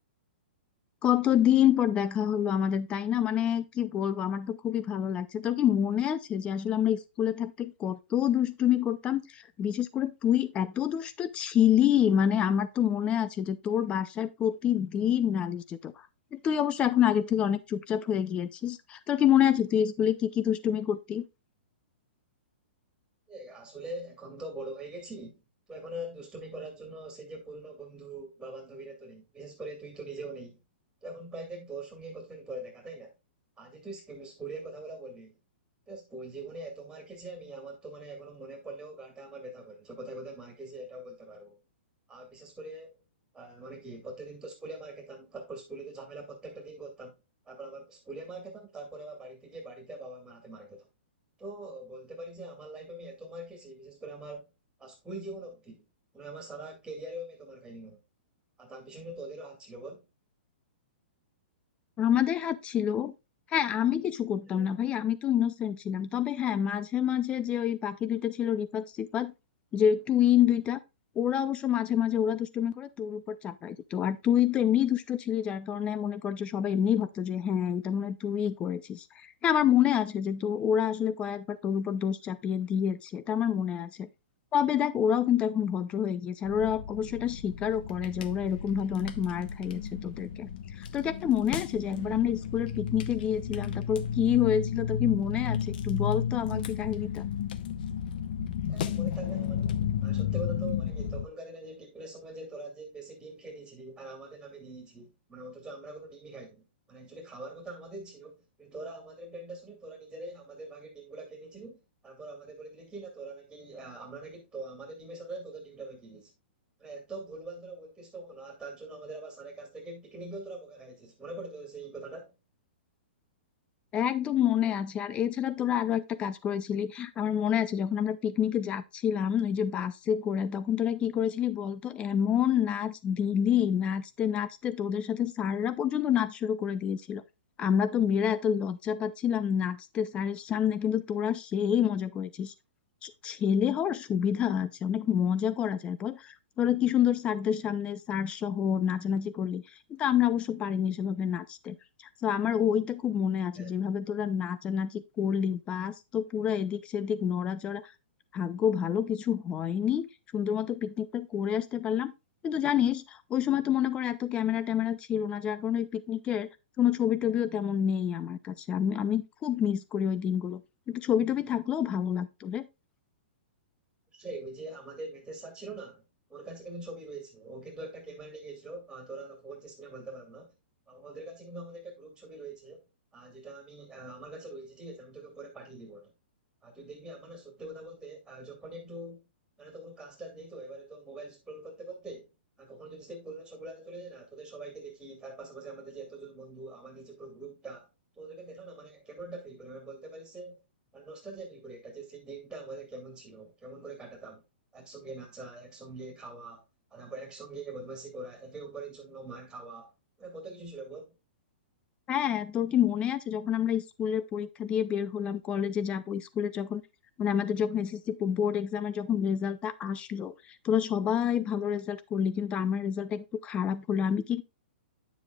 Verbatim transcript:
কতদিন পর দেখা হলো আমাদের, তাই না? মানে কি বলবো, আমার তো খুবই ভালো লাগছে। তোর কি মনে আছে যে আসলে আমরা স্কুলে থাকতে কত দুষ্টুমি করতাম? বিশেষ করে তুই এত দুষ্ট ছিলি, মানে আমার তো মনে আছে যে তোর বাসায় প্রতিদিন নালিশ যেত। তুই অবশ্য এখন আগের থেকে অনেক চুপচাপ হয়ে গিয়েছিস। তোর কি মনে আছে তুই স্কুলে কি কি দুষ্টুমি করতি? এ, আসলে এখন তো বড় হয়ে গেছি। তো এখন আর দুষ্টুমি করার জন্য সেই যে পুরনো বন্ধু বা বান্ধবীরা তো নেই, বিশেষ করে তুই তো নিজেও নেই। তো এখন প্রায় দেখ তোর সঙ্গে কতদিন পরে দেখা, তাই না? আজ তুই স্কুল- স্কুলের কথা বলা বললি। তা স্কুল জীবনে এত মার খেয়েছি আমি, আমার তো মানে এখনো মনে পড়লেও গাটা আমার ব্যথা করে, যে কোথায় কোথায় মার খেয়েছি এটাও বলতে পারবো। আর বিশেষ করে আহ, মানে কি প্রত্যেকদিন তো স্কুলে মার খেতাম, তারপর স্কুলে তো ঝামেলা প্রত্যেকটা দিন করতাম। তারপর আবার স্কুলে মার খেতাম, তারপরে আবার বাড়িতে গিয়ে বাড়িতে বাবা মার হাতে মার খেতাম। তো বলতে পারি যে আমার লাইফে আমি এত মার খেয়েছি, বিশেষ করে আমার আহ, স্কুল জীবন অব্দি, মানে আমার সারা ক্যারিয়ারেও আমি তোমার খাইনি মনে হয়। আর তার পিছনে তো তোদেরও হাত ছিল, বল। আমাদের হাত ছিল। হ্যাঁ, আমি কিছু করতাম না ভাই, আমি তো ইনোসেন্ট ছিলাম। তবে হ্যাঁ, মাঝে মাঝে যে ওই বাকি দুইটা ছিল, রিফাত সিফাত, যে টুইন দুইটা, ওরা অবশ্য মাঝে মাঝে ওরা দুষ্টুমি করে তোর উপর চাপাই দিত। আর তুই তো এমনি দুষ্ট ছিলি, যার কারণে মনে কর যে সবাই এমনি ভাবতো যে হ্যাঁ, এটা মনে হয় তুই করেছিস। হ্যাঁ, আমার মনে আছে যে তো ওরা আসলে কয়েকবার তোর উপর দোষ চাপিয়ে দিয়েছে, এটা আমার মনে আছে। তবে দেখ, ওরাও কিন্তু এখন ভদ্র হয়ে গিয়েছে, আর ওরা অবশ্য এটা স্বীকারও করে যে ওরা এরকম ভাবে অনেক মার খাইয়েছে তোদেরকে। তোর কি একটা মনে আছে যে একবার আমরা স্কুলের পিকনিকে গিয়েছিলাম, তারপর কি হয়েছিল? তোর কি মনে আছে? একটু বল তো আমাকে কাহিনীটা। হ্যাঁ, মনে থাকবে না মানে? আর সত্যি কথা তো মানে কি তখনকার দিনে যে টিফিনের সময় যে তোরা যে বেশি ডিম খেয়ে নিয়েছিলি আর আমাদের নামে দিয়ে দিয়েছিলি, মানে অথচ আমরা কোনো ডিমই খাইনি। মানে অ্যাকচুয়ালি খাওয়ার কথা আমাদের ছিল, কিন্তু তোরা আমাদের প্ল্যানটা শুনে তোরা নিজেরাই আমাদের ভাগে ডিম গুলা খেয়ে নিয়েছিলি। তারপর আমাদের বলে দিলি কি না তোরা নাকি আহ, আমরা নাকি তো আমাদের ডিমের সাথে তোদের ডিমটা মেখে দিয়েছি। মানে এত ভুলভাল তোরা বলতিস তখন, আর তার জন্য আমাদের আবার স্যারের কাছ থেকে পিকনিকেও তোরা বোকা খাইছিস, মনে পড়ে তোদের সেই কথাটা? একদম মনে আছে। আর এছাড়া তোরা আরো একটা কাজ করেছিলি, আমার মনে আছে যখন আমরা পিকনিকে যাচ্ছিলাম ওই যে বাসে করে, তখন তোরা কি করেছিলি বলতো? এমন নাচ দিলি, নাচতে নাচতে তোদের সাথে স্যাররা পর্যন্ত নাচ শুরু করে দিয়েছিল। আমরা তো মেয়েরা এত লজ্জা পাচ্ছিলাম নাচতে স্যারের সামনে, কিন্তু তোরা সেই মজা করেছিস। ছেলে হওয়ার সুবিধা আছে, অনেক মজা করা যায় বল। তোরা কি সুন্দর স্যারদের সামনে স্যার সহ নাচানাচি করলি, কিন্তু আমরা অবশ্য পারিনি সেভাবে নাচতে। তো আমার ওইটা খুব মনে আছে, যেভাবে তোরা নাচানাচি করলি, বাস তো পুরো এদিক সেদিক নড়াচড়া। ভাগ্য ভালো কিছু হয়নি, সুন্দর মতো পিকনিকটা করে আসতে পারলাম। কিন্তু জানিস, ওই সময় তো মনে করো এত ক্যামেরা ট্যামেরা ছিল না, যার কারণে ওই পিকনিকের কোনো ছবি টবিও তেমন নেই আমার কাছে। আমি আমি খুব মিস করি ওই দিনগুলো। একটু ছবি টবি থাকলেও ভালো লাগতো রে। সেই ওই যে আমাদের মেথের স্যার ছিল না, ওর কাছে কিন্তু ছবি রয়েছে, ও কিন্তু একটা ক্যামেরা নিয়ে গেছিল। আহ, তোরা লক্ষ্য করছিস কিনা বলতে পারবো না। আহ, ওদের কাছে কিন্তু আমাদের একটা গ্রুপ ছবি রয়েছে, আহ, যেটা আমি আহ, আমার কাছে রয়েছে, ঠিক আছে? আমি তোকে পরে পাঠিয়ে দিবো ওটা। আর তুই দেখবি আমার না সত্যি কথা বলতে আহ, যখন একটু মানে তো কোনো কাজ টাজ নেই, তো এবারে তো মোবাইল স্ক্রোল করতে করতে আর কখনো যদি সেই পুরোনো ছবিগুলোতে চলে যায় না, তোদের সবাইকে দেখি, তার পাশাপাশি আমাদের যে এতজন বন্ধু, আমাদের যে পুরো গ্রুপটা, তো ওদেরকে দেখো না, মানে কেমন একটা ফিল করে, মানে বলতে পারিস আর নস্টালজিয়া ফিল করে, একটা যে সেই দিনটা আমাদের কেমন ছিল, কেমন করে কাটাতাম। একসঙ্গে নাচা, একসঙ্গে খাওয়া, আর তারপর একসঙ্গে বদমাশি করা, একে অপরের জন্য মার খাওয়া, মানে কত কিছু ছিল বল। হ্যাঁ, তোর কি মনে আছে যখন আমরা স্কুলের পরীক্ষা দিয়ে বের হলাম, কলেজে যাব, স্কুলে যখন মানে আমাদের যখন এসএসসি বোর্ড এক্সামের যখন রেজাল্টটা আসলো, তোরা সবাই ভালো রেজাল্ট করলি, কিন্তু আমার রেজাল্টটা একটু খারাপ হলো। আমি কি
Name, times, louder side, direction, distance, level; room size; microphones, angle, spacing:
voice 1, 1.0-15.9 16.3-21.3 62.0-63.1 63.5-69.3 69.7-70.8 71.2-84.1 84.5-90.5 90.8-97.3 123.9-137.2 137.6-142.5 143.0-149.6 149.9-151.8 152.2-157.9 158.3-160.1 160.3-162.1 162.4-166.5 166.8-170.6 170.9-172.7 212.1-216.8 217.2-220.3 220.6-224.4, left 9 dB, 20° left, 0.6 m, -28 dB
voice 2, 23.3-25.4 25.7-30.6 31.0-33.1 33.6-35.3 35.9-41.6 42.1-43.0 43.3-47.2 47.5-50.9 51.4-54.5 54.8-55.8 56.1-58.0 58.6-60.0 64.5-64.7 98.7-106.6 106.9-111.8 112.0-116.3 116.8-122.3 153.6-153.7 174.1-176.0 176.3-180.5 180.9-182.9 183.1-186.1 186.6-189.2 189.6-192.3 192.6-197.9 198.2-200.5 200.9-204.4 204.7-206.6 206.9-209.9 210.2-211.1, right 2 dB, 5° right, 2.1 m, -43 dB
sound 1, 86.4-101.3, left 8 dB, 50° left, 0.8 m, -33 dB
9.6 x 7.1 x 2.3 m
hypercardioid pair, 150°, 6 cm